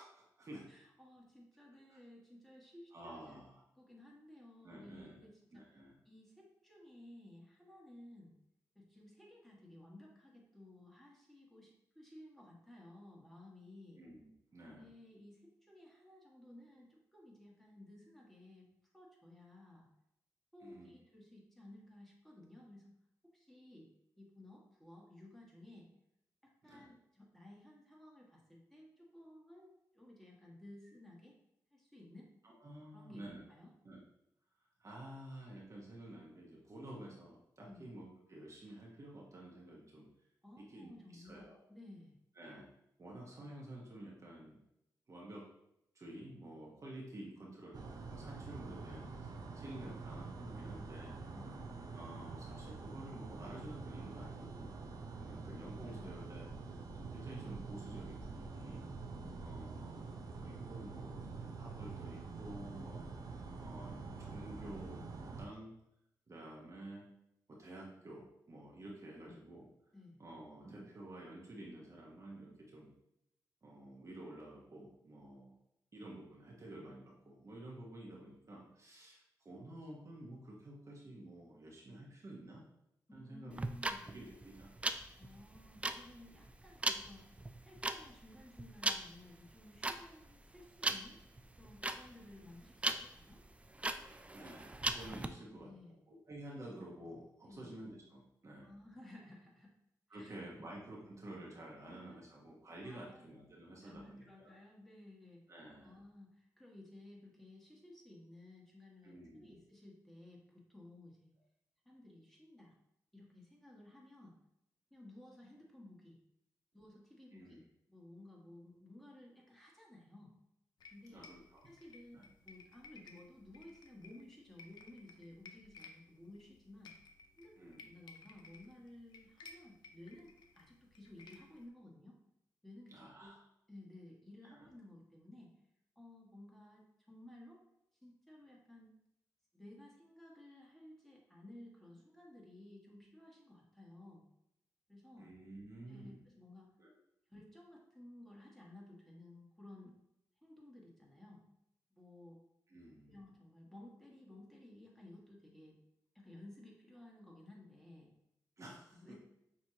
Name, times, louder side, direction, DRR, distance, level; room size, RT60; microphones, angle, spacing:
voice 1, 0.0-0.7 1.9-2.0 2.9-3.6 4.6-5.2 5.5-6.0 13.9-14.9 20.6-21.0 26.6-26.9 32.4-33.4 33.8-34.0 34.8-40.1 40.6-41.6 42.4-42.7 43.0-44.6 45.1-45.5 45.9-51.2 51.9-54.9 55.2-58.8 59.4-65.8 66.3-67.1 67.5-69.7 70.2-72.9 73.6-75.6 75.9-82.6 83.1-83.6 84.0-84.7 94.3-98.7 100.1-104.5 105.5-106.0 109.0-109.6 117.3-117.6 121.1-121.7 122.1-122.3 127.6-127.9 132.9-133.4 134.5-134.7 145.2-146.2 146.8-146.9 152.7-153.2 158.6-159.1, right 1 dB, 45° right, -3 dB, 1.1 m, -51 dB
voice 2, 0.7-3.4 3.8-5.7 6.1-8.4 8.8-14.0 14.6-18.7 18.9-19.9 20.5-22.9 23.3-23.9 24.2-25.9 26.4-31.4 31.7-32.3 32.9-33.2 33.5-33.7 37.6-37.9 40.4-42.2 51.3-51.6 55.2-56.1 59.1-59.5 69.2-69.3 69.9-70.2 83.1-84.1 85.2-87.3 87.7-91.2 91.6-93.4 95.3-96.0 97.4-97.7 98.6-99.7 100.1-100.7 101.8-102.3 102.8-103.3 103.8-105.4 105.8-111.3 111.9-112.7 113.1-114.4 114.9-116.2 116.7-120.3 120.9-121.2 121.7-122.2 122.4-126.9 127.3-132.2 132.6-133.4 133.7-135.5 136.0-137.6 138.0-138.9 139.6-144.2 144.9-145.3 145.9-146.7 147.3-150.0 150.4-151.4 151.9-152.4 153.1-155.8 156.2-158.1 158.9-159.1, left 1 dB, 5° left, -3 dB, 1.7 m, -56 dB
Outdoors cabin substation, 47.7-65.5, right 4 dB, 60° right, 0.7 m, -46 dB
sound 1, 83.5-95.3, right 2 dB, 15° right, 0.4 m, -39 dB
wooden chimes, 120.8-131.7, left 4 dB, 70° left, 0.5 m, -59 dB
6.2 x 2.8 x 2.8 m, 0.81 s
supercardioid pair, 50°, 8 cm